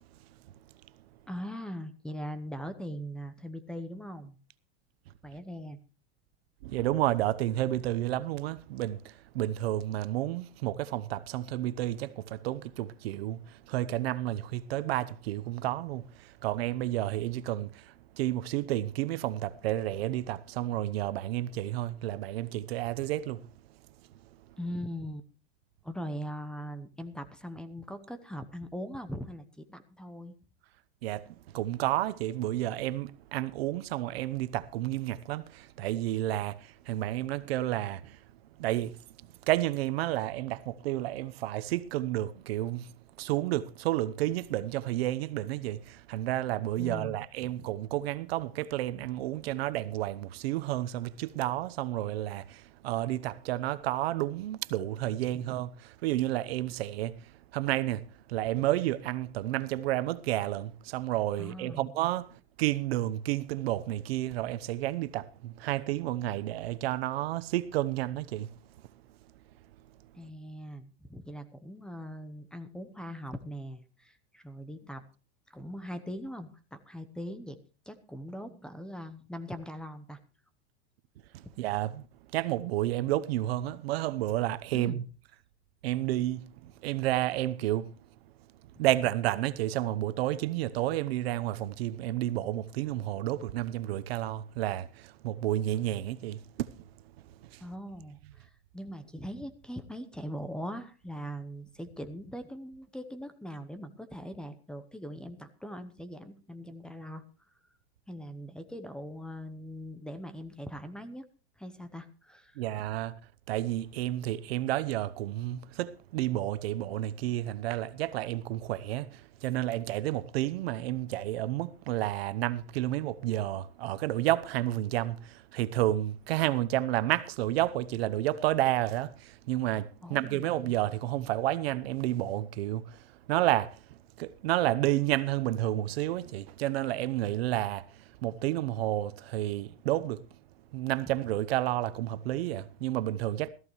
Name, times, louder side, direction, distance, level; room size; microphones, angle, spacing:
voice 1, 1.3-4.4 5.2-5.8 24.6-25.3 25.8-30.3 46.8-47.2 47.4-47.5 61.4-61.9 70.1-75.0 75.5-77.6 77.9-80.2 84.7-85.0 97.6-107.2 108.1-111.2 111.6-112.6 130.0-130.5, equal, 5° left, 0.9 m, -41 dB
voice 2, 6.6-23.5 31.0-38.2 38.6-39.0 39.5-68.5 81.3-82.0 82.3-85.0 85.8-86.5 86.8-87.9 88.8-96.8 97.4-97.6 112.6-113.2 113.5-140.3 140.7-143.5, right 14 dB, 70° right, 1.0 m, -31 dB
16.5 x 14.5 x 3.1 m
supercardioid pair, 145°, 31 cm